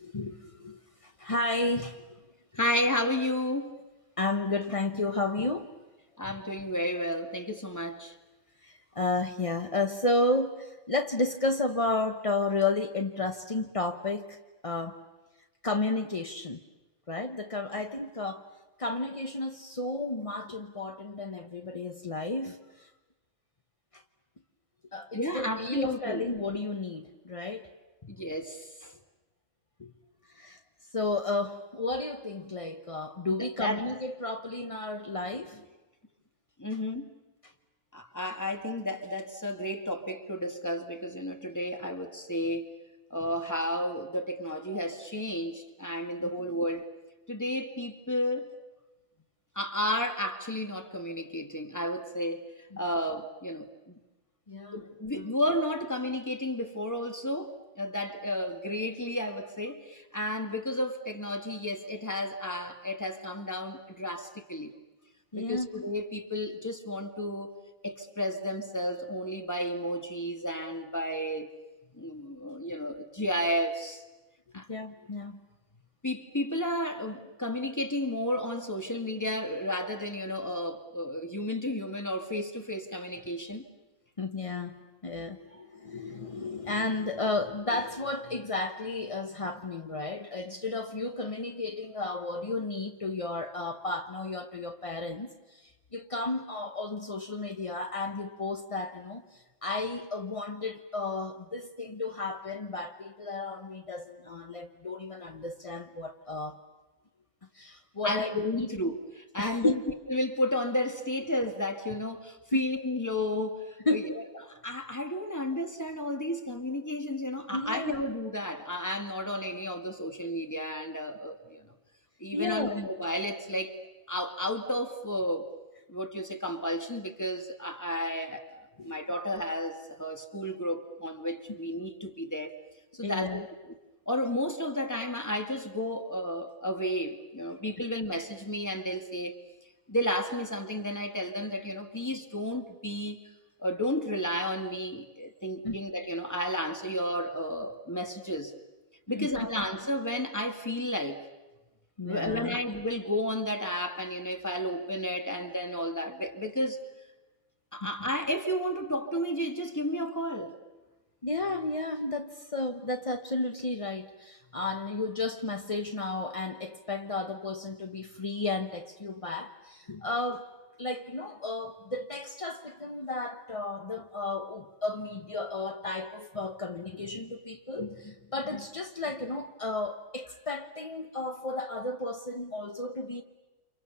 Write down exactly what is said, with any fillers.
Hi, Hi, how are you? I'm good, thank you. How are you? I'm doing very well. Thank you so much. Uh, yeah, uh, so let's discuss about a really interesting topic, uh, communication, right? The com- I think uh, communication is so much important in everybody's life. Uh, it's Yeah, the way of telling absolutely. what do you need, right? Yes. So, uh, what do you think? Like, uh, do we Th- That's communicate properly in our life? mm-hmm. I, I think that that's a great topic to discuss because you know today I would say uh, how the technology has changed. I mean the whole world today people are actually not communicating. I would say uh, you know Yeah. we were not communicating before also uh, that uh, greatly I would say, and because of technology, yes, it has uh, it has come down drastically because Yeah. today people just want to express themselves only by emojis and by mm, you know gifs. Yeah. Yeah. Pe- people are uh, communicating more on social media rather than you know uh, uh, human to human or face to face communication. Yeah. Yeah. And uh, that's what exactly is happening, right? Instead of you communicating uh, what you need to your uh, partner, your to your parents, you come uh, on social media and you post that, you know, I uh, wanted uh, this thing to happen, but people around me doesn't uh, like don't even understand what uh, what I'm I going need. through. And then people will put on their status that, you know, feeling low. Uh, I, I don't understand all these communications, you know. I, I Yeah. never do that. I, I'm not on any of the social media and, uh, uh, you know, even on Yeah. my mobile, it's like out, out of uh, what you say compulsion because I, I my daughter has her school group on which we need to be there. So that's Yeah. or most of the time i I just go uh, away. You know, people will message me and they'll say, they'll ask me something, then I tell them that, you know, please don't be uh, don't rely on me uh, thinking that, you know, I'll answer your uh, messages, because I'll answer when I feel like, Wh- when Yeah. I will go on that app and, you know, if I'll open it and then all that. Be- because I, I if you want to talk to me, ju- just give me a call. Yeah, yeah, that's uh, that's absolutely right. And you just message now and expect the other person to be free and text you back. Uh, like you know, uh, the text has become that uh, the uh, a media uh, type of uh, communication to people, but it's just like you know, uh, expecting uh, for the other person also to be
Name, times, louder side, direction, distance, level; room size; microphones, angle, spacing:
voice 1, 0.0-2.0 4.2-5.7 8.6-14.4 14.6-15.0 15.6-16.6 17.1-18.5 18.8-22.9 23.9-24.0 24.9-27.7 29.8-29.9 30.3-30.6 30.9-35.7 37.4-37.5 43.2-43.3 46.2-46.3 52.7-52.8 54.5-54.8 55.1-55.3 65.3-65.7 72.7-72.8 74.5-75.4 84.2-106.6 107.5-108.7 109.4-109.8 112.5-112.7 113.9-114.1 117.5-118.0 122.3-122.8 128.8-129.0 133.0-133.4 145.6-145.8 149.1-149.5 152.0-152.6 157.8-157.9 161.2-183.2, left 2 dB, 30° left, 0.6 m, -33 dB
voice 2, 2.6-3.8 6.2-8.1 25.1-26.3 28.1-28.9 33.4-33.8 36.6-37.0 37.9-42.7 43.1-46.9 47.3-48.5 49.6-52.5 52.8-54.0 54.7-64.7 65.3-67.5 67.8-71.5 72.0-74.0 74.5-74.7 76.0-83.6 108.0-109.8 110.1-114.0 114.4-121.6 122.2-123.8 124.1-125.5 125.9-132.6 133.0-133.5 134.1-139.4 139.9-143.2 143.6-148.5 149.1-151.2 152.0-156.8 157.7-160.5, left 1 dB, 10° left, 2.0 m, -32 dB
29.5 x 28.0 x 7.0 m
omnidirectional pair, 2.2 m